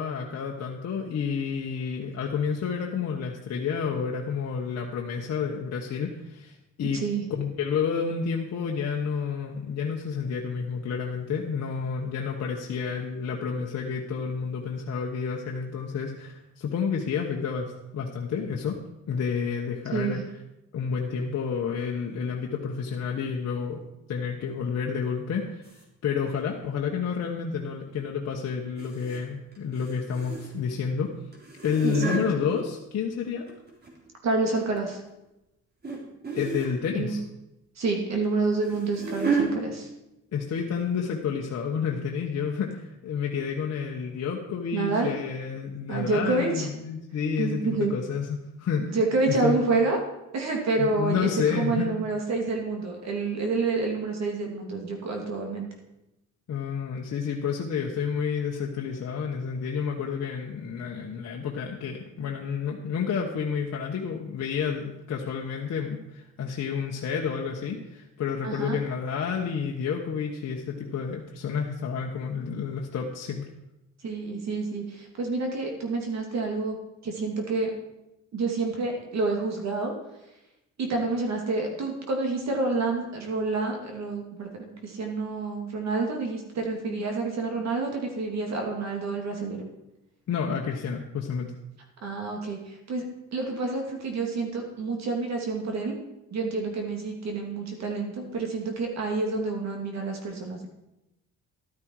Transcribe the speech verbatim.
a cada tanto y al comienzo era como la estrella o era como la promesa de Brasil y Sí. como que luego de un tiempo ya no, ya no se sentía lo mismo, claramente, no, ya no parecía la promesa que todo el mundo pensaba que iba a ser, entonces supongo que sí afecta bas- bastante eso, de dejar Sí, un buen tiempo el, el ámbito profesional y luego tener que volver de golpe. Pero ojalá, ojalá que no realmente no, que no le pase lo que, lo que estamos diciendo. El número exacto. dos, ¿quién sería? Carlos Alcaraz. El del tenis. Sí, el número dos del mundo es Carlos Alcaraz. Estoy tan desactualizado con el tenis. Yo me quedé con el Djokovic, ¿Nadal? eh, ¿A Djokovic? Nadal, sí, ese tipo de cosas. Djokovic aún Estoy, juega, pero no ese es sé. como el número seis del mundo. El, es el, el número seis del mundo, Djokovic actualmente. Ah, sí, sí, por eso te digo, estoy muy desactualizado en ese sentido. Yo me acuerdo que en la, en la época que, bueno, nu- nunca fui muy fanático, veía casualmente así un set o algo así, pero recuerdo que Ajá. Nadal y Djokovic y este tipo de personas estaban como en los top siempre. Sí, sí, sí. Pues mira que tú mencionaste algo que siento que yo siempre lo he juzgado. Y también mencionaste, tú cuando dijiste Roland, Roland, Ro- perdón, Cristiano Ronaldo, dijiste, ¿te referirías a Cristiano Ronaldo o te referirías a Ronaldo el brasilero? No, a Cristiano, justamente. Ah, ok. Pues lo que pasa es que yo siento mucha admiración por él. Yo entiendo que Messi tiene mucho talento, pero siento que ahí es donde uno admira a las personas.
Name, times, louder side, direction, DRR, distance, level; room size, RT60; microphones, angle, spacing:
voice 1, 0.0-7.0 7.3-18.8 19.1-20.2 20.7-23.8 24.1-25.6 26.0-31.1 31.6-33.5 36.3-37.2 40.3-49.0 49.3-49.6 50.8-51.9 56.5-73.4 86.9-87.0 87.6-87.7 90.3-91.5, left 6 dB, 55° left, 0 dB, 1.2 m, -30 dB
voice 2, 6.9-7.2 19.9-20.2 31.8-32.4 34.2-35.0 36.9-37.1 37.8-39.9 44.7-45.1 45.9-46.7 47.4-47.9 48.8-50.0 50.3-55.7 68.4-68.8 74.0-76.8 77.0-77.7 78.3-79.9 80.8-89.7 92.0-93.0 93.3-96.0 96.3-100.7, right 3 dB, 60° right, 1 dB, 2.9 m, -28 dB
sound 1, 25.6-25.8 28.8-29.2 29.5-30.7 31.3-32.2 33.3-34.1 34.5-34.8 35.8-36.0 36.2-36.8 38.2-39.5 40.3-40.6 40.8-40.9 41.4-41.5, right 4 dB, 35° right, 3.6 m, -32 dB
12.0 x 9.6 x 4.8 m, 0.92 s
cardioid pair, 90°, 30 cm